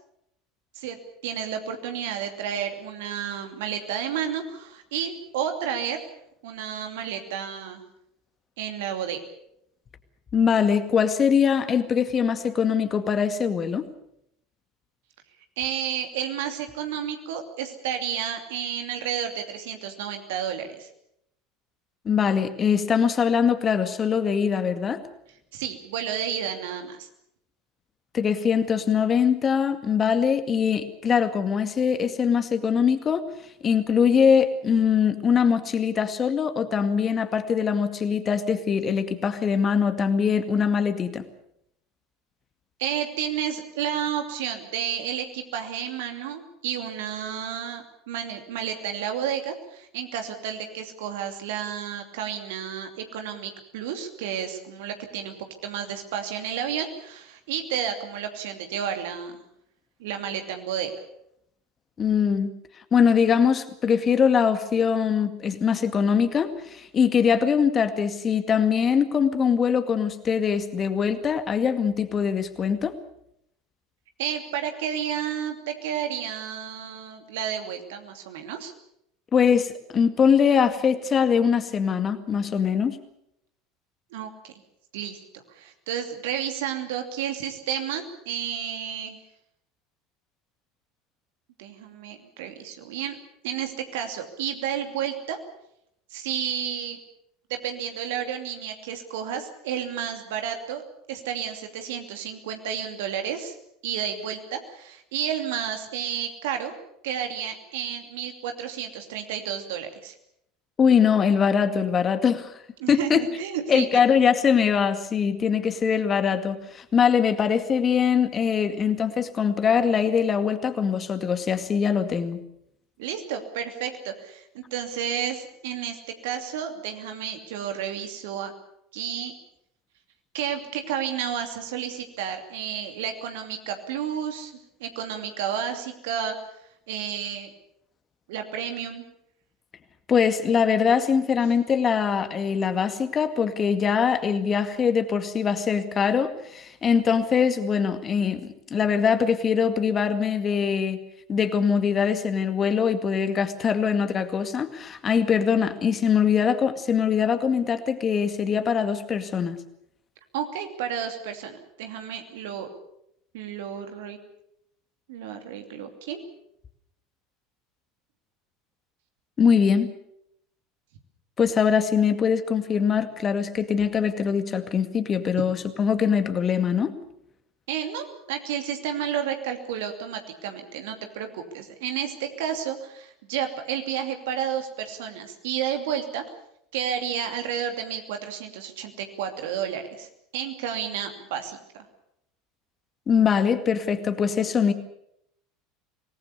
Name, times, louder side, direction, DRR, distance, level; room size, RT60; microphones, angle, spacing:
voice 1, 1.2-6.0 6.4-7.8 8.6-9.2 15.6-20.9 25.5-27.1 42.8-55.3 55.6-59.4 60.0-60.9 74.2-78.7 84.1-84.5 84.9-85.2 85.5-89.2 91.6-93.2 93.4-95.4 96.1-97.0 97.5-100.8 101.1-103.6 103.8-106.7 107.0-110.1 112.8-114.0 123.0-128.5 128.9-129.3 130.3-134.5 134.8-136.3 136.9-137.5 138.3-139.0 160.3-162.7 163.3-164.2 165.1-166.2 177.7-186.2 186.7-191.8, right 9 dB, 65° right, 6 dB, 2.7 m, -31 dB
voice 2, 10.3-13.9 22.1-25.0 28.1-33.2 33.6-41.2 62.0-62.6 62.9-72.9 79.3-83.0 110.8-112.5 112.9-113.2 113.7-122.4 140.1-148.4 148.7-151.0 151.3-159.6 169.4-169.9 171.4-176.9 193.1-194.7, left 7 dB, 35° left, 9 dB, 2.1 m, -22 dB
25.0 x 19.0 x 6.9 m, 0.76 s
figure-of-eight pair, 75°, 0 cm